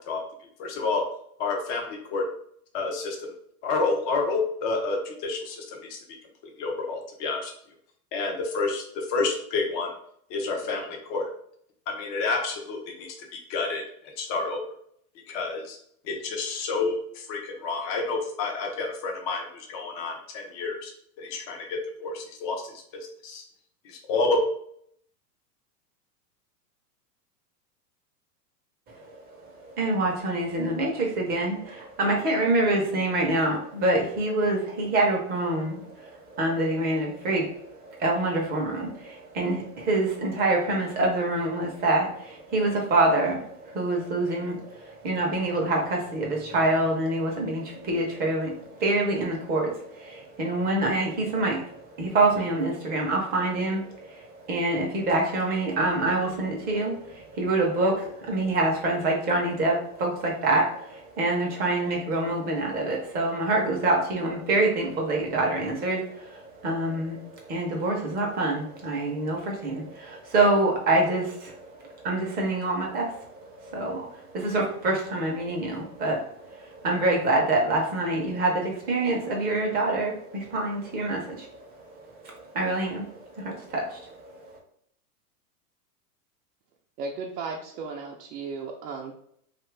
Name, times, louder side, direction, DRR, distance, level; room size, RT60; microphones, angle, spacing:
voice 1, 0.6-1.0 1.4-2.2 2.7-3.2 3.6-6.0 6.6-7.5 8.1-9.9 10.3-11.3 11.9-13.8 14.2-14.6 15.3-15.8 16.0-20.9 21.2-22.8 23.2-23.4 23.9-24.4, left 3 dB, 25° left, 2 dB, 0.3 m, -29 dB
voice 2, 28.9-81.8 82.2-84.6, right 2 dB, 20° right, 0 dB, 0.6 m, -26 dB
voice 3, 87.0-89.1, right 4 dB, 80° right, 0 dB, 0.6 m, -35 dB
2.7 x 2.4 x 3.2 m, 0.68 s
hypercardioid pair, 130°, 47 cm